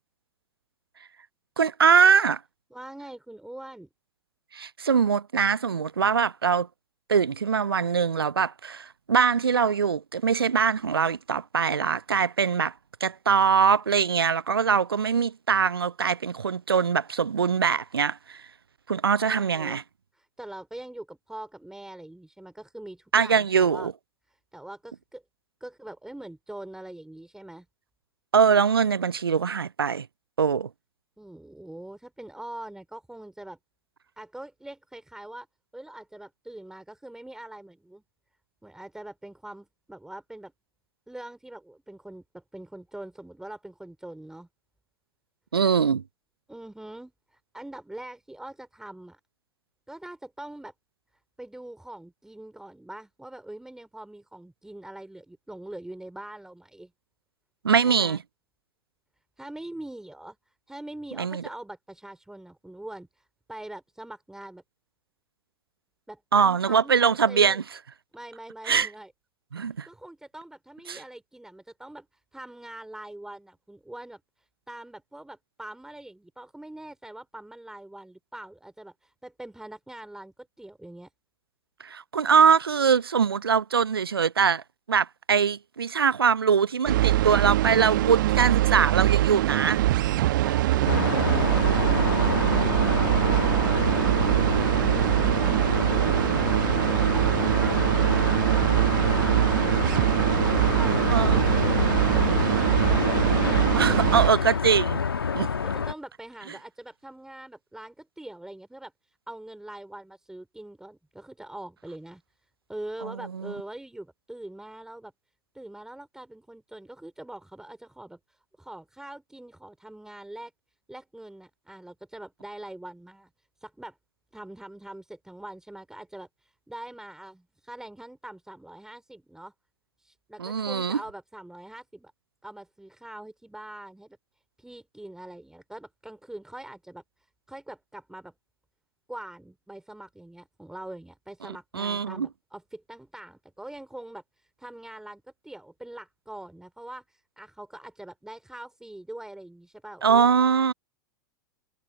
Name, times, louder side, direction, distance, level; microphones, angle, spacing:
voice 1, 1.6-2.4 4.5-6.7 7.1-12.7 13.0-18.4 18.9-19.8 23.1-23.9 28.3-30.1 30.4-30.7 45.5-46.0 57.6-58.2 61.2-61.4 66.3-67.6 68.7-68.9 69.5-69.9 70.9-71.0 81.8-84.6 84.9-89.8 101.1-101.5 103.8-105.0 105.3-105.5 113.0-113.5 130.4-131.0 141.7-142.3 150.0-150.7, right 6 dB, 85° right, 0.4 m, -22 dB
voice 2, 2.7-3.9 19.3-19.8 20.1-23.9 24.5-25.2 25.6-27.7 31.2-33.6 34.2-35.5 35.7-38.0 38.6-40.5 41.1-44.5 46.5-49.2 49.9-50.7 51.4-56.9 57.8-58.2 59.4-64.6 66.1-67.6 68.1-69.1 69.6-81.1 90.4-92.8 93.2-104.8 105.3-112.2 112.7-115.1 115.5-120.5 120.9-123.3 123.6-124.0 124.3-129.5 130.0-132.1 132.4-134.2 134.6-137.0 137.5-138.3 139.1-150.3, right 1 dB, 5° right, 4.7 m, -43 dB
sound 1, 86.9-104.3, right 15 dB, 60° right, 1.0 m, -23 dB
sound 2, 90.9-105.9, left 6 dB, 80° left, 1.8 m, -28 dB
figure-of-eight pair, 95°, 12 cm